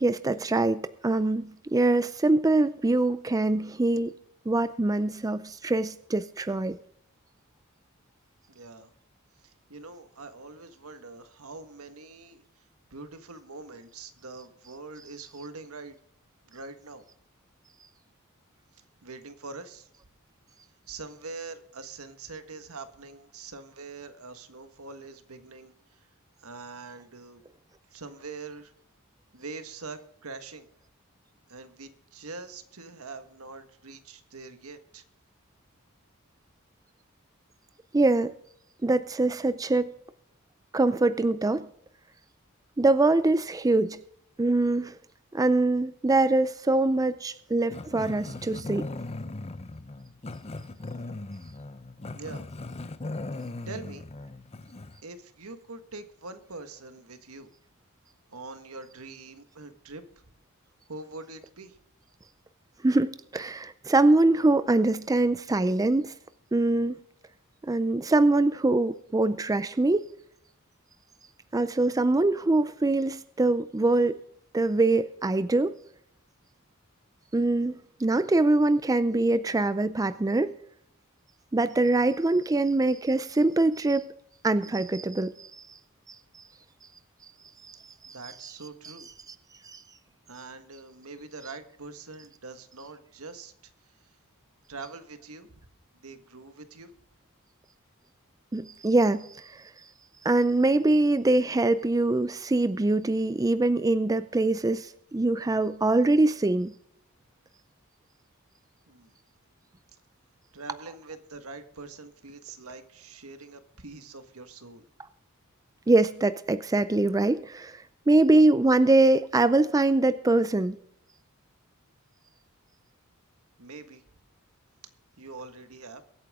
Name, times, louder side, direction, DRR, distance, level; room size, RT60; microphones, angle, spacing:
voice 1, 0.0-4.1 4.5-6.8 37.9-38.3 38.8-39.9 40.7-41.7 42.8-44.0 44.4-45.0 45.3-48.9 62.8-66.1 66.5-67.0 67.6-70.1 71.5-74.2 74.5-75.8 77.3-77.7 78.0-80.5 81.5-84.1 84.4-85.8 86.1-86.4 87.6-88.6 88.8-89.4 89.6-89.8 91.4-91.5 98.5-99.7 100.2-106.7 115.9-120.8, right 2 dB, 15° right, 13 dB, 0.4 m, -24 dB
voice 2, 8.5-8.9 9.4-12.4 12.9-15.9 16.5-17.0 19.0-19.9 20.9-26.1 26.4-27.4 27.9-28.7 29.3-30.7 31.5-35.0 52.1-52.5 53.7-54.1 55.0-57.5 58.3-60.0 60.9-61.8 88.1-89.1 90.3-94.0 94.7-95.6 95.9-96.9 108.9-109.1 110.5-114.9 123.6-124.0 125.2-126.0, right 3 dB, 75° right, 9 dB, 1.6 m, -43 dB
Growling, 47.7-55.0, left 2 dB, 30° left, 0.7 m, -38 dB
23.0 x 8.9 x 3.6 m, 0.69 s
head